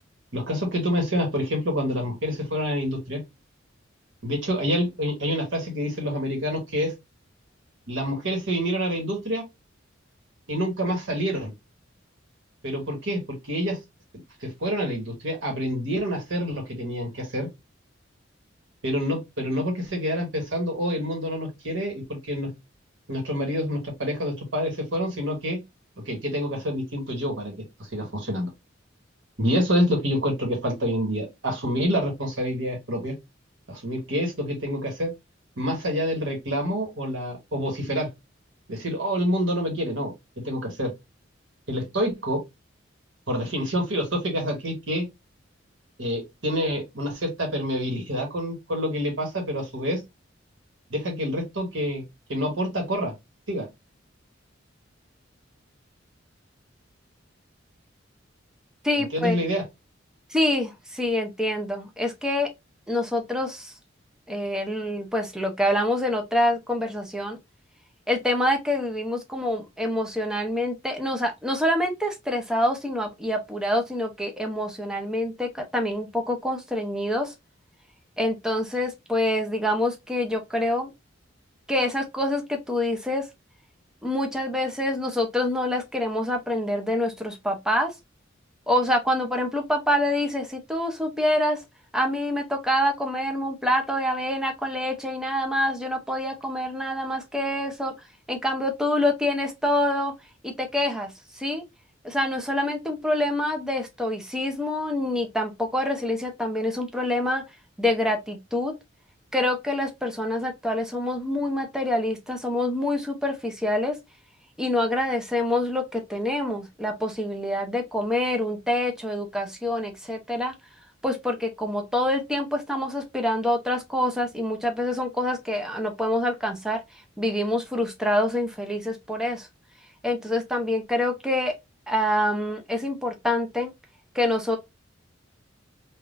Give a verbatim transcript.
Los casos que tú mencionas, por ejemplo, cuando las mujeres se fueron a la industria, de hecho, hay, al- hay hay una frase que dicen los americanos que es, las mujeres se vinieron a la industria y nunca más salieron. ¿Pero por qué? Porque ellas se fueron a la industria, aprendieron a hacer lo que tenían que hacer, pero no, pero no porque se quedaran pensando, oh, el mundo no nos quiere y porque no- nuestros maridos, nuestras parejas, nuestros padres se fueron, sino que, ok, ¿qué tengo que hacer distinto yo para que esto siga funcionando? Y eso es lo que yo encuentro que falta hoy en día, asumir las responsabilidades propias, asumir qué es lo que tengo que hacer, más allá del reclamo o, la, o vociferar. Decir, oh, el mundo no me quiere, no, ¿qué tengo que hacer? El estoico, por definición filosófica, es aquel que eh, tiene una cierta permeabilidad con, con lo que le pasa, pero a su vez deja que el resto que, que no aporta corra, siga. Sí, ¿Entiendes pues la idea? sí, sí, entiendo. Es que nosotros, eh, el- pues lo que hablamos en otra conversación, el tema de que vivimos como emocionalmente, no, o sea, no solamente estresados sino, ap- y apurados, sino que emocionalmente ca- también un poco constreñidos. Entonces, pues digamos que yo creo que esas cosas que tú dices, muchas veces nosotros no las queremos aprender de nuestros papás. O sea, cuando por ejemplo un papá le dice, si tú supieras, a mí me tocaba comerme un plato de avena con leche y nada más, yo no podía comer nada más que eso, en cambio tú lo tienes todo y te quejas, ¿sí? O sea, no es solamente un problema de estoicismo ni tampoco de resiliencia, también es un problema de gratitud. Creo que las personas actuales somos muy materialistas, somos muy superficiales y no agradecemos lo que tenemos, la posibilidad de comer, un techo, educación, etcétera, pues porque como todo el tiempo estamos aspirando a otras cosas y muchas veces son cosas que ah, no podemos alcanzar, vivimos frustrados e infelices por eso. Entonces también creo que am, es importante que nosotros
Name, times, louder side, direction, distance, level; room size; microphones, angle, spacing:
voice 1, 0.3-3.2 4.2-6.9 7.9-9.4 10.5-11.5 12.6-13.8 14.4-17.5 18.8-22.5 23.1-25.6 26.0-27.5 27.9-28.5 29.4-33.1 33.7-35.1 35.6-38.1 38.7-40.9 41.7-42.4 43.3-45.0 46.0-50.0 50.9-53.1 53.5-53.7 59.1-59.6, equal, 75° right, 1.3 m, -27 dB
voice 2, 58.8-59.4 60.3-62.5 62.9-63.7 64.3-67.4 68.1-77.3 78.2-80.9 81.7-83.2 84.0-87.9 88.7-91.6 91.9-97.9 98.3-100.1 100.4-101.1 101.4-101.6 102.0-107.4 107.8-108.7 109.3-114.0 114.6-120.5 121.0-126.8 127.2-129.5 130.0-131.5 131.9-133.7 134.1-134.6, left 1 dB, 5° right, 0.6 m, -26 dB
3.5 x 2.4 x 2.4 m
head